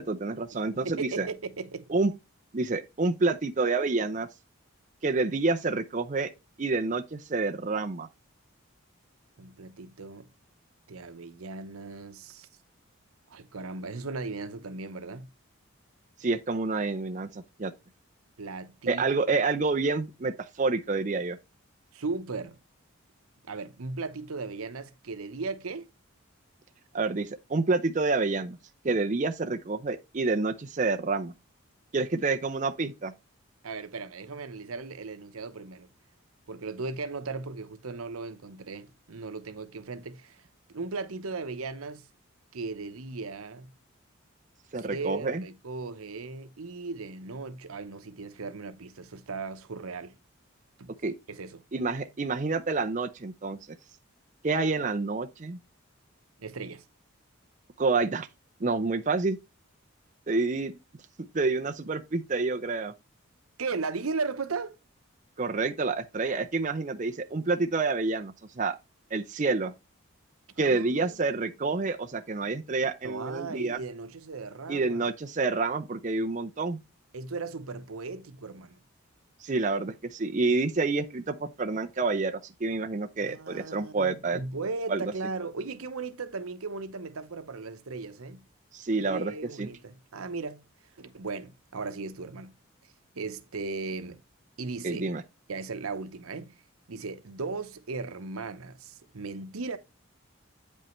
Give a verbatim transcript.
Tú tienes razón. Entonces dice un, dice, un platito de avellanas que de día se recoge y de noche se derrama. Un platito de avellanas. Ay, caramba, eso es una adivinanza también, ¿verdad? Sí, es como una adivinanza, fíjate. Platito. Es algo, es algo bien metafórico, diría yo. Súper. A ver, un platito de avellanas que de día, ¿qué? A ver, dice, un platito de avellanas que de día se recoge y de noche se derrama. ¿Quieres que te dé como una pista? A ver, espérame, déjame analizar el, el enunciado primero. Porque lo tuve que anotar porque justo no lo encontré, no lo tengo aquí enfrente. Un platito de avellanas que de día se, se recoge. recoge y de noche... Ay, no, sí tienes que darme una pista, eso está surreal. Ok. ¿Qué es eso? Imag- imagínate la noche entonces. ¿Qué hay en la noche? Estrellas. Oh, ahí está. No, muy fácil. Te di, te di una super pista ahí, yo creo. ¿Qué? ¿La dije la respuesta? Correcto, la estrella. Es que imagínate, dice, un platito de avellanas, o sea, el cielo, que de día se recoge, o sea, que no hay estrella en ah, el día. Y de noche se derrama. Y de noche se derrama porque hay un montón. Esto era súper poético, hermano. Sí, la verdad es que sí. Y dice ahí escrito por Fernán Caballero, así que me imagino que ah, podría ser un poeta. Un poeta, claro. Así. Oye, qué bonita también, qué bonita metáfora para las estrellas, ¿eh? Sí, la qué verdad es que bonita. Sí. Ah, mira. Bueno, ahora sigues tú, hermano. Este, y dice, sí, ya esa es la última, ¿eh? Dice, dos hermanas, mentira.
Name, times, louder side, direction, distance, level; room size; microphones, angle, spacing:
voice 1, 0.0-1.3 1.9-2.1 2.5-4.3 5.0-6.3 6.6-8.1 16.2-17.7 18.9-21.4 26.9-28.6 28.8-31.3 31.9-33.1 44.7-45.4 51.0-51.1 51.7-53.6 54.4-55.6 57.8-58.3 58.6-59.4 60.3-60.7 61.3-62.9 65.4-68.8 69.1-69.7 70.6-73.8 74.7-76.8 79.4-84.4 84.9-85.0 88.7-89.3 89.6-89.7 94.8-95.2, right 3 dB, 35° right, 0.5 m, -28 dB
voice 2, 0.7-1.9 9.4-10.3 10.9-12.5 13.3-15.3 18.4-19.0 21.9-22.6 23.4-25.9 33.6-35.9 36.5-40.4 40.7-42.1 42.5-43.7 44.8-50.1 50.8-50.9 51.3-51.6 56.4-56.8 63.6-64.8 70.6-71.4 73.0-75.1 77.1-78.8 83.2-88.4 89.0-90.6 91.0-92.5 93.1-94.2 94.6-95.1 95.5-96.5 96.9-99.8, right 4 dB, 85° right, 0.8 m, -37 dB
8.6 x 5.4 x 3.1 m
head